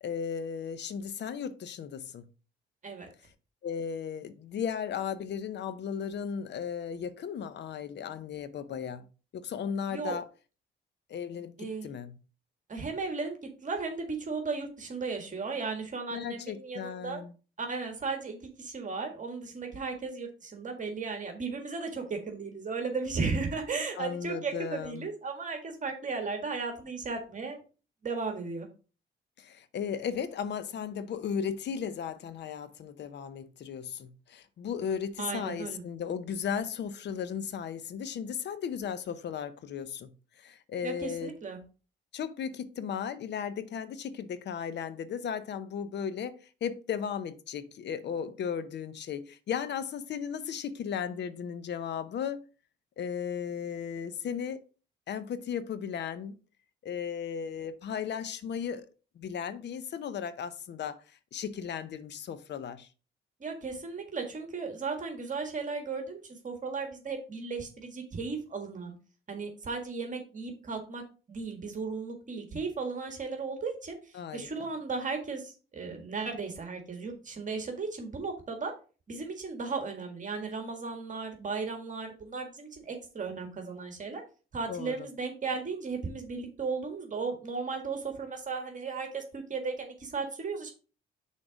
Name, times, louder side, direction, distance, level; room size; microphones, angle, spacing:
voice 1, 0.0-2.2 3.6-9.0 9.3-10.3 11.1-12.2 16.1-17.3 24.0-25.1 29.4-41.3 42.1-52.5 53.0-54.6 55.1-56.3 56.8-58.9 59.2-62.9 74.1-74.5 84.7-85.1, left 7 dB, 60° left, 0.7 m, -36 dB
voice 2, 11.6-11.9 12.7-13.3 13.6-17.2 17.6-27.6 28.0-28.7 35.2-35.8 40.8-41.6 63.4-68.9 69.3-71.0 71.3-78.7 79.1-84.2 84.5-90.7, right 4 dB, 40° right, 1.7 m, -35 dB
6.2 x 3.8 x 5.1 m
cardioid pair, 90°, 20 cm